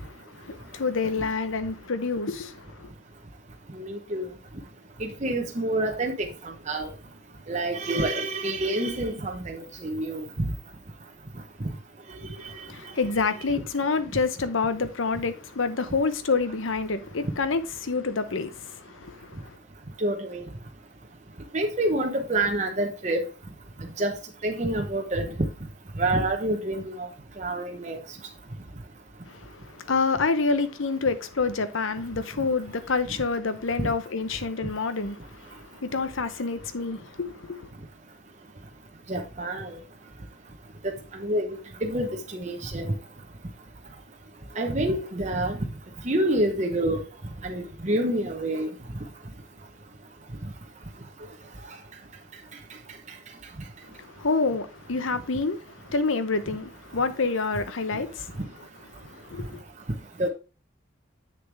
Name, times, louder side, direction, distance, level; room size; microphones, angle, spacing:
voice 1, 0.0-2.9 12.4-19.6 29.3-37.7 53.9-58.4 58.9-59.6, left 4 dB, 80° left, 0.9 m, -28 dB
voice 2, 3.7-4.2 5.0-6.9 7.5-10.5 20.0-20.4 21.5-23.2 24.0-24.1 24.4-25.3 26.0-27.1 27.4-28.0 33.8-33.9 39.1-39.8 40.8-42.9 44.6-45.6 46.0-47.0 47.4-48.7 60.2-60.3, right 1 dB, 35° right, 0.9 m, -27 dB
7.8 x 6.6 x 3.3 m
head